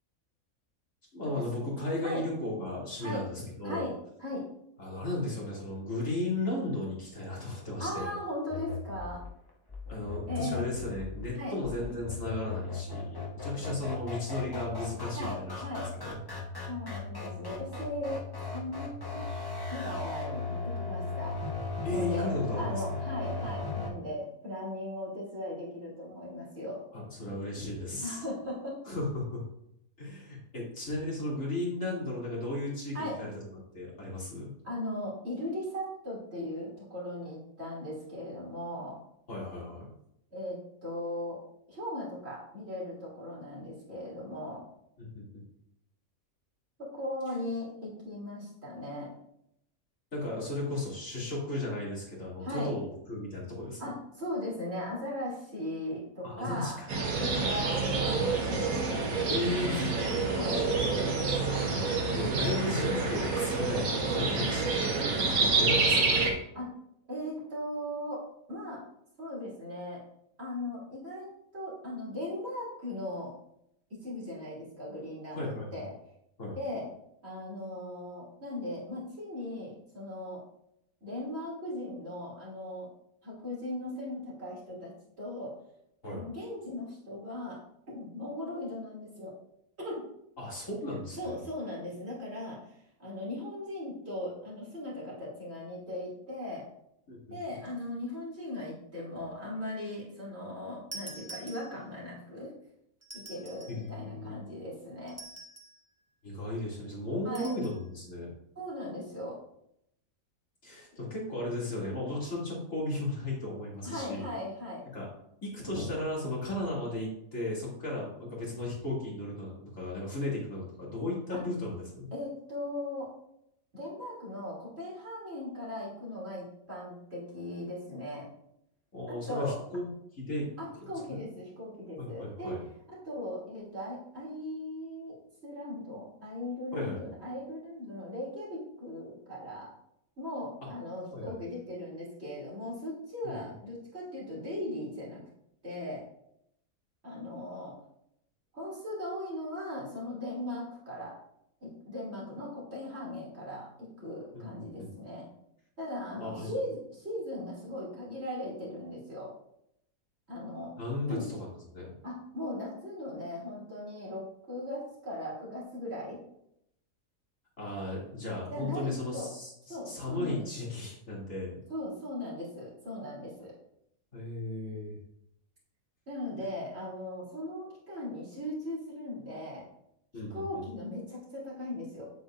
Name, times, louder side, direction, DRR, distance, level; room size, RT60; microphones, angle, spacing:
voice 1, 1.1-3.9 4.8-8.1 9.9-15.5 15.9-16.2 21.8-22.9 26.9-28.2 28.8-29.4 30.0-33.3 33.7-34.5 39.3-39.9 45.0-45.4 50.1-53.9 56.2-56.9 57.2-57.5 59.3-60.1 61.2-61.3 61.7-61.8 62.1-66.2 75.3-75.7 76.4-76.6 86.0-86.2 90.4-91.4 97.1-97.6 103.7-104.4 106.2-108.3 110.6-114.3 114.9-115.1 115.4-122.1 128.9-129.9 130.2-130.4 131.1-131.2 132.0-132.6 136.7-137.0 141.1-141.3 143.2-143.3 154.3-154.4 154.8-154.9 156.2-156.5 160.7-161.9 167.6-171.6 174.1-175.0 180.1-180.6, left 2 dB, 65° left, -6 dB, 3.1 m, -35 dB
voice 2, 3.6-3.9 4.2-4.5 7.8-9.2 10.3-10.7 11.3-11.5 15.1-15.9 16.7-18.2 18.5-19.3 19.7-21.4 21.9-26.9 28.0-28.8 32.9-33.2 34.6-39.0 40.3-41.4 41.7-44.6 46.8-49.1 52.4-52.7 53.8-56.8 57.1-59.1 60.3-60.6 66.5-66.7 67.1-68.8 69.2-70.0 70.4-73.3 74.0-75.9 76.5-76.9 77.2-80.4 81.0-82.9 83.2-84.9 85.2-85.5 86.0-87.6 87.9-89.3 89.8-90.1 90.9-96.7 97.3-102.5 103.1-105.2 107.2-107.5 108.5-109.4 113.8-114.8 121.3-121.4 122.1-123.1 123.7-128.3 129.1-129.6 130.6-132.6 132.9-135.2 135.4-139.7 140.2-145.2 145.6-146.0 147.0-147.7 148.5-151.1 151.6-155.3 155.8-159.3 160.3-160.7 161.1-161.3 162.0-166.2 168.5-169.3 169.6-170.7 171.7-173.5 176.1-179.7 180.3-182.1, left 1 dB, 50° right, -6 dB, 3.0 m, -38 dB
sound 1, 8.5-23.9, left 3 dB, 20° left, 1.0 m, -37 dB
sound 2, 56.9-66.3, right 3 dB, 75° right, 1.7 m, -28 dB
sound 3, 100.9-102.1 103.0-103.9 105.1-105.8 107.3-107.8, right 2 dB, 10° right, 1.1 m, -46 dB
8.3 x 7.9 x 2.5 m, 0.77 s
omnidirectional pair, 1.5 m